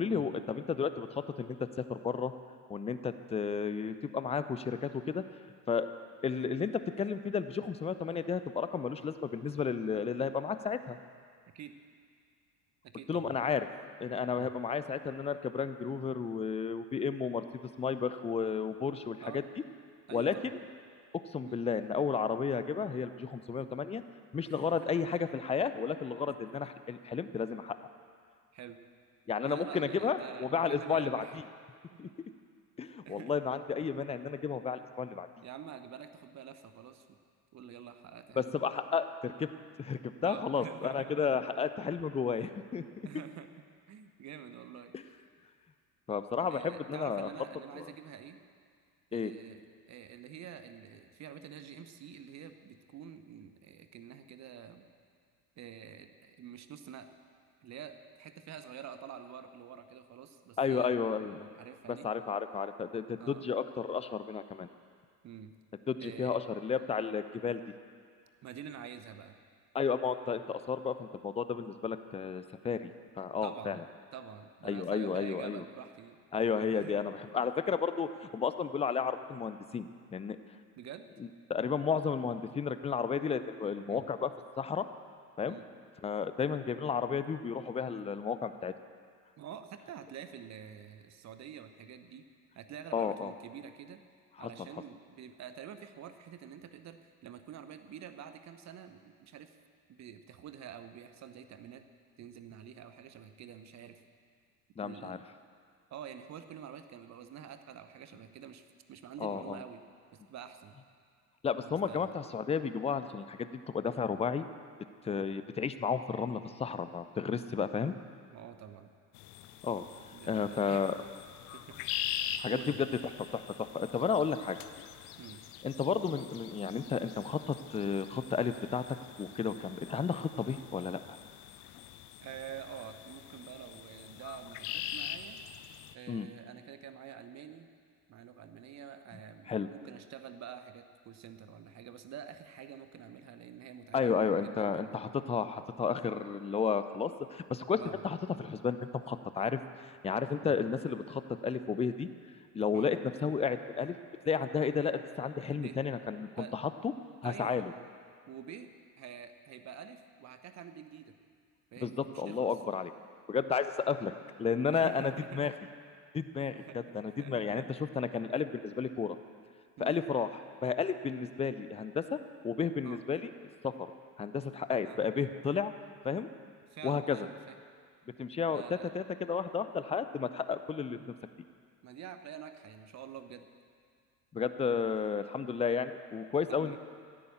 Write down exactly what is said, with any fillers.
قولي لي هو طب انت دلوقتي بتخطط ان انت تسافر بره وان انت ت- تبقى معاك وشركات وكده، فاللي انت بتتكلم فيه ده البيجو خمسمية وتمانية دي هتبقى رقم ملوش لازمه بالنسبه لل- للي هيبقى معاك ساعتها. اكيد قلت اكيد لهم طبعا. انا عارف ان انا هيبقى معايا ساعتها ان انا اركب رانج روفر و- وبي ام ومرسيدس مايباخ و- وبورش والحاجات اه دي، ايوه ولكن طبعا. اقسم بالله ان اول عربيه هجيبها هي البيجو خمسمية وتمانية، مش لغرض اي حاجه في الحياه ولكن لغرض ان انا حل- حلمت لازم احققه. حلو. يعني انا لا لا ممكن لا انت اجيبها وابيعها انت كده الاسبوع اللي بعديه. والله ما عندي اي مانع ان انا اجيبها وابيعها الاسبوع اللي بعديه، يا عم هجيبها لك تاخد بقى لفه خلاص وتقول لي يلا حققت بس حلمي. ابقى حققت ركبت ركبتها اه خلاص، انا كده حققت حلم جوايا. جامد والله. فبصراحه بحب آه، ان تعرف انا ان انا ان اخطط. انا عايز اجيبها ايه؟ ايه؟ آه، آه، اللي هي ال- في عربيات اللي هي جي ام سي اللي هي بتكون آه، كأنها كده آه، مش نص نقل، اللي هي حته فيها صغيره طالعه لورا لورا كده خلاص، بس ايوه هي ايوه ايوه، عارفها بس دي. عارفها عارفها عارفها، د- د- اه. الدوج اكتر اشهر منها كمان. امم. الدوج فيها آه، اشهر اللي هي بتاع الجبال دي. ما دي اللي انا عايزها بقى. ايوه، ما هو انت انت اثار بقى، فانت الموضوع ده بالنسبه لك آه، سفاري، فاه طبعا فعلا. طبعا انا ايوه هطلع ايوه جبل ايوه جبل ايوه براحتي دي. ايوه، هي دي انا بحب على فكره برضو. هم اصلا بيقولوا عليها عربيه المهندسين، لان بجد. تقريبا معظم المهندسين راكبين العربيه دي، لان امم. المواقع بقى في الصحراء، فاهم؟ امم. فدايما جايبين العربيه دي وبيروحوا بيها المواقع بتاعتهم. ما هو حتى هتلاقي في ال- السعوديه والحاجات دي هتلاقي اغلب اه العربيات اه، الكبيره كده، حصل حصل. علشان بيبقى تقريبا في حوار في حته ان انت بتقدر لما تكون عربيه كبيره بعد كام سنه مش عارف ب- بتاخدها او بيحصل زي تامينات تنزل من عليها او حاجه شبه كده مش عارف. لا مش ال... عارف. اه يعني حوار كل ما العربيات كان بيبقى وزنها اتقل او حاجه شبه كده، مش مش عندي اه المعلومه اه، قوي، بس بتبقى احسن. لا بس هم ف الجماعه بتاع السعوديه بيجيبوها علشان الحاجات دي بتبقى دافع رباعي، بت... بتعيش معاهم في الرمله في الصحراء، ما بتغرس بقى، فاهم؟ اه طبعا. اه. آه، ده ده فالحاجات جامد. دي بجد تحفه تحفه تحفه. طب انا اقول لك حاجه، مم. انت برضو من, من يعني انت انت مخطط آه، خطه الف بتاعتك وكده والكلام ده، انت عندك خطه ب ولا لا؟ اه آه، ممكن بقى لو ده ما ظبطش معايا. امم. آه، انا كده كده معايا الماني، معايا لغه المانيه. آه، حلو. ممكن اشتغل بقى حاجات كول سنتر ولا حاجه، بس ده اخر حاجه ممكن اعملها لان هي متعبه ايوه ايوه، انت جدا انت جدا. حاططها حاططها اخر اللي هو خلاص. بس كويس ان انت اه حاططها في الحسبان ان انت مخطط، عارف؟ يعني عارف انت الناس اللي بتخطط الف وب دي، لو اه. لقيت نفسها وقعت من الف بتلاقي عندها ايه ده، لا لسه عندي حلم ب تاني انا كان كنت أ... حاطه هسعى ايوه. له. وب ه... هيبقى الف وهكذا تعمل ب جديده، فاهم بالظبط، ومش الله هتخلص. اكبر عليك. بجد عايز اسقف لك، لان انا انا دي دماغي، دي دماغي بجد، انا دي دماغي. يعني انت شفت انا كان الالف بالنسبه لي كوره، امم. فالف راح بقى الف بالنسبه لي هندسه، وب اه بالنسبه لي السفر. هندسه اتحققت اه بقى ب طلع، فاهم؟ فعلا وهكذا ايوه فاهم. بتمشيها تاتا ما تاتا كده، واحده واحده لحد ما تحقق كل اللي في نفسك فيه. ما دي عقليه ناجحه يعني ما شاء الله بجد. بجد آه، الحمد لله يعني، وكويس قوي. طب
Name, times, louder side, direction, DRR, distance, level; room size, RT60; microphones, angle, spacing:
voice 1, 0.0-2.3 2.7-5.2 5.7-5.9 6.2-11.0 13.1-13.7 14.0-17.4 17.8-19.4 20.1-20.4 21.3-24.0 24.3-27.8 29.3-31.2 32.0-32.1 32.8-35.3 38.4-39.5 39.8-42.8 44.9-45.0 46.1-47.3 47.7-47.9 49.1-49.3 60.6-61.5 61.9-64.7 65.9-67.6 69.7-72.9 73.2-73.8 74.6-75.6 76.3-80.4 81.2-84.9 85.4-85.5 86.0-88.7 92.9-93.3 94.4-94.5 104.8-105.2 109.2-109.6 111.4-114.5 115.0-117.9 119.6-119.8 120.2-120.9 122.4-122.9 123.2-124.6 125.6-131.2 136.1-136.3 139.5-139.7 143.9-152.1 152.5-154.0 154.3-156.9 157.2-157.7 161.8-162.9 163.3-164.1 164.4-165.5 166.1-166.6 166.9-167.6 168.0-169.2 169.8-170.3 170.6-172.2 172.4-173.3 173.6-173.9 174.2-175.7 176.0-176.3 176.8-177.3 178.2-181.1 184.3-186.8, left 6 dB, 15° left, 12 dB, 0.5 m, -32 dB
voice 2, 12.8-13.4 14.4-14.5 19.2-19.4 20.1-20.5 21.4-21.6 24.5-25.0 26.3-26.4 28.5-28.8 29.4-31.4 31.9-32.1 33.0-33.3 35.4-37.0 37.5-38.6 40.2-41.4 43.0-43.5 43.9-45.2 46.5-48.4 49.1-49.6 49.9-54.9 55.6-57.1 57.6-60.9 61.6-62.1 63.2-63.5 65.2-65.5 66.0-66.4 68.4-69.3 73.4-73.8 74.1-76.2 76.7-77.0 80.8-81.1 83.9-84.0 85.5-85.7 89.4-92.2 92.5-94.0 94.4-99.5 99.9-101.8 102.2-104.0 104.8-105.2 105.9-109.8 110.1-110.7 111.6-112.0 115.1-115.3 118.3-118.9 120.1-121.0 121.5-121.8 122.5-122.8 125.2-125.4 132.2-135.4 135.9-137.7 138.1-145.0 147.8-148.0 150.4-150.5 152.7-152.9 155.5-155.7 156.4-156.5 157.2-157.7 158.3-158.7 159.0-161.1 161.7-162.5 164.7-165.5 166.5-167.7 169.8-170.0 171.2-171.3 172.8-173.0 174.8-175.0 176.7-177.6 178.5-178.9 181.8-183.5 186.5-186.8, right 9 dB, 35° right, 10 dB, 1.0 m, -47 dB
sound 1, 119.1-135.9, left 11 dB, 45° left, 0.8 m, -43 dB
15.5 x 8.7 x 8.3 m, 2.1 s
figure-of-eight pair, 60°, 48 cm